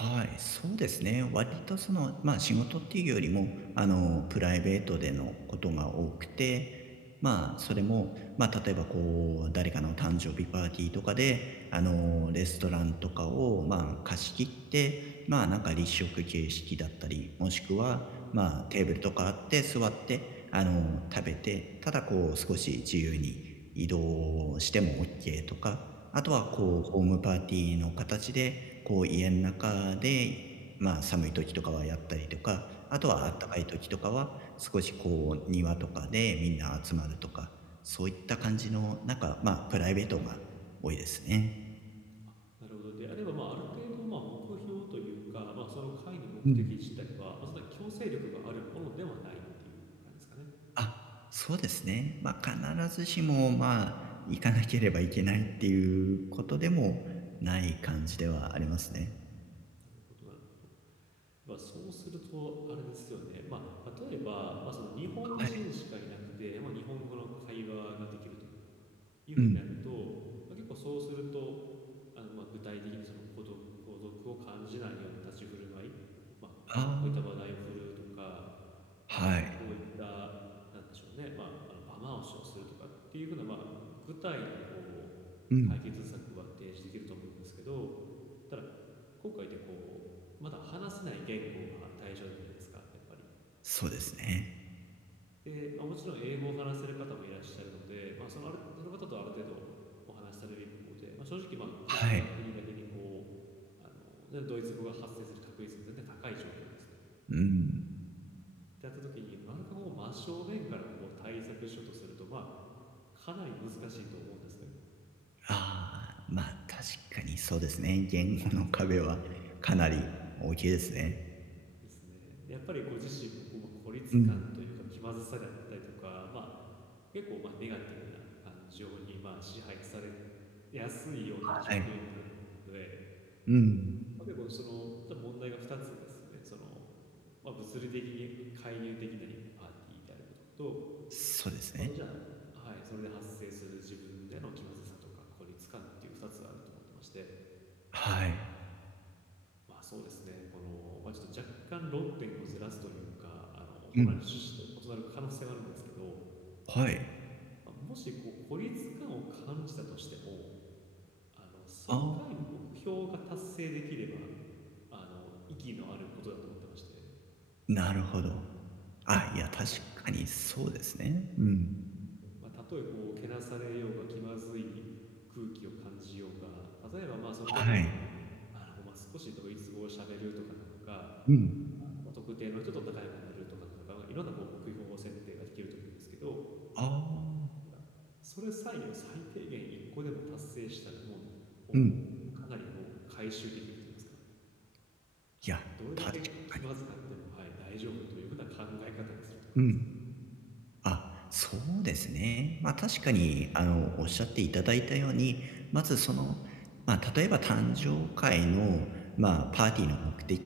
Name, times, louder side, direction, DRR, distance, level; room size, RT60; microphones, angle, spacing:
voice 1, 0.0-6.8 7.2-18.0 18.3-23.4 23.8-25.8 26.1-30.4 30.8-37.5 37.9-40.4 40.8-41.5 46.4-46.7 50.8-50.9 51.3-57.0 57.4-59.1 65.4-65.5 69.4-69.6 76.7-77.2 79.1-79.5 85.5-85.8 93.6-94.5 101.9-102.3 107.3-107.8 115.4-119.2 119.6-121.2 124.1-124.4 131.4-131.9 133.5-134.0 141.2-141.9 147.9-148.5 153.9-154.2 156.7-157.1 161.9-162.2 167.7-168.4 169.1-169.8 170.0-171.7 177.5-177.9 181.3-181.6 186.8-187.5 191.7-191.9 195.4-195.7 196.0-196.1 199.5-199.9 200.8-201.0 201.3-210.4, right 4 dB, 50° right, 12 dB, 0.5 m, -31 dB
voice 2, 18.1-18.5 26.5-26.9 33.1-33.3 42.6-50.5 58.9-59.4 59.8-60.7 61.4-68.5 69.3-70.2 70.5-71.6 72.2-75.9 76.4-78.5 79.1-80.3 80.7-83.7 84.0-85.1 85.7-87.9 88.5-88.6 89.2-90.0 90.4-93.3 95.4-99.6 100.1-103.3 103.8-106.8 108.8-112.5 113.1-114.7 121.8-126.5 127.1-130.1 130.7-133.0 134.2-136.9 137.2-140.2 140.6-140.8 141.8-142.2 142.5-147.3 149.7-156.2 157.7-160.5 161.4-164.3 164.9-167.1 169.7-169.8 172.2-174.8 175.3-177.9 178.5-181.1 182.0-186.5 187.7-187.8 188.2-191.3 191.7-192.0 192.3-194.2 195.4-199.4, right 1 dB, 30° right, 2 dB, 1.7 m, -44 dB
17.0 x 16.5 x 4.8 m, 2.3 s
head